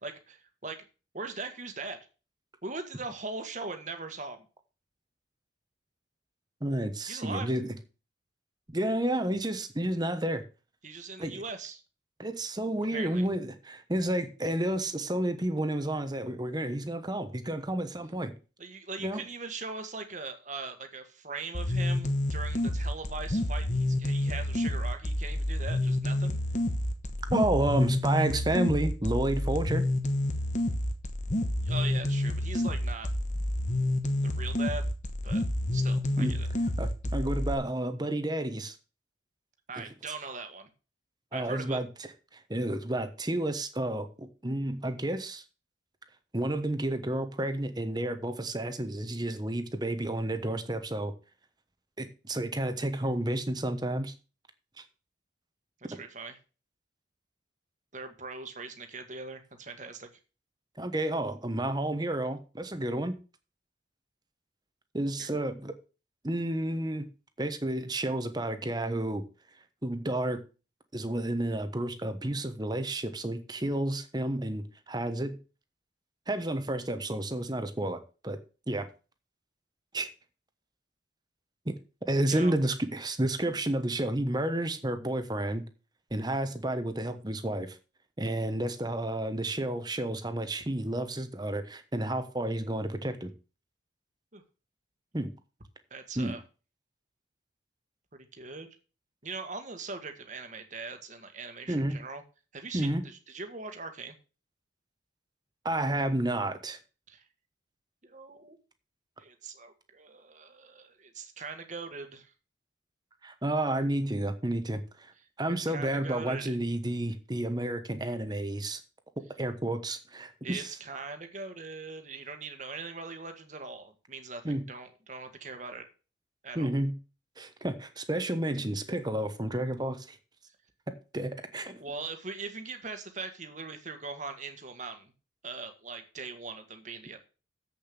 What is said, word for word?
Like, like, where's Deku's dad? We went through the whole show and never saw him. Let's He's see. alive. Yeah, yeah, he's just he's just not there. He's just in the like, U S. It's so weird. We went, it's like, and there was so many people when it was on. It's like we're gonna, he's gonna come. He's gonna come at some point. Like you, like you, you couldn't know? even show us like a, uh, like a frame of him during the televised fight he's, he has with Shigaraki. You can't even do that. Just nothing. Oh, um, Spy X Family, Lloyd Folger. Oh yeah, it's true, but he's like not the real dad. But still, I get it. Uh, what about uh, Buddy Daddies? I don't know that one. Uh, it was about it was about two. Uh, I guess one of them get a girl pregnant, and they're both assassins, and she just leaves the baby on their doorstep. So, it so they kind of take home mission sometimes. That's pretty funny. They're bros raising a kid together. That's fantastic. Okay. Oh, My Home Hero. That's a good one. Is uh, mm, basically it shows about a guy who who daughter is within an abusive relationship, so he kills him and hides it. Happens on the first episode, so it's not a spoiler. But yeah, it's in the descri- description of the show. He murders her boyfriend and hides the body with the help of his wife, and that's the uh, the show shows how much he loves his daughter and how far he's going to protect her. Hmm. That's uh, hmm. pretty good. You know, on the subject of anime dads and like animation mm-hmm. in general, have you seen? Mm-hmm. Did, did you ever watch Arcane? I have not. Yo, it's so good. It's kind of goated. Oh, I need to. I need to. I'm it's so bad about watching the, the the American animes. Air quotes. It's kind of goated. You don't need to know anything about League of Legends at all. It means nothing. Mm. Don't don't have to care about it at mm-hmm. all. Special mentions Piccolo from Dragon Ball Z. Well, if we if we get past the fact he literally threw Gohan into a mountain, uh, like day one of them being together.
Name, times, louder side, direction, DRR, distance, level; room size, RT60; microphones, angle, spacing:
voice 1, 0.0-0.8 1.1-2.0 2.6-4.4 7.1-7.5 10.8-11.8 12.9-13.3 18.6-26.4 31.6-33.1 34.2-34.9 35.2-35.4 35.7-36.5 39.7-40.7 41.3-41.8 55.8-56.4 57.9-60.1 65.2-65.3 82.3-82.5 94.3-94.4 95.9-96.4 98.1-98.7 99.2-102.2 102.5-104.1 107.1-107.2 108.0-108.6 109.2-112.3 115.5-116.6 120.4-125.8 126.4-126.8 131.8-135.1 135.4-137.2, right 4 dB, 40° right, 7 dB, 1.6 m, -40 dB
voice 2, 6.6-7.7 8.7-10.4 11.2-11.4 12.2-18.3 19.0-19.2 27.3-29.8 36.2-36.3 36.8-38.8 39.8-39.9 41.3-41.9 42.3-45.4 46.3-51.1 52.0-54.1 54.8-54.9 60.8-63.1 64.9-65.7 66.2-67.1 67.4-69.2 69.8-70.4 70.9-75.4 76.3-78.4 78.7-78.9 79.9-80.1 81.7-81.8 82.0-85.6 86.1-87.8 88.2-93.3 95.1-95.3 96.2-96.4 101.7-102.0 102.7-103.0 105.6-106.8 113.2-115.1 115.4-118.8 119.4-120.7 124.4-124.6 126.5-127.0 127.4-130.2 131.1-131.8, right 1 dB, 20° right, 9 dB, 1.1 m, -31 dB
sound 1, 21.5-37.5, left 1 dB, 40° left, 1.1 m, -29 dB
7.9 x 7.0 x 6.8 m, 0.33 s
head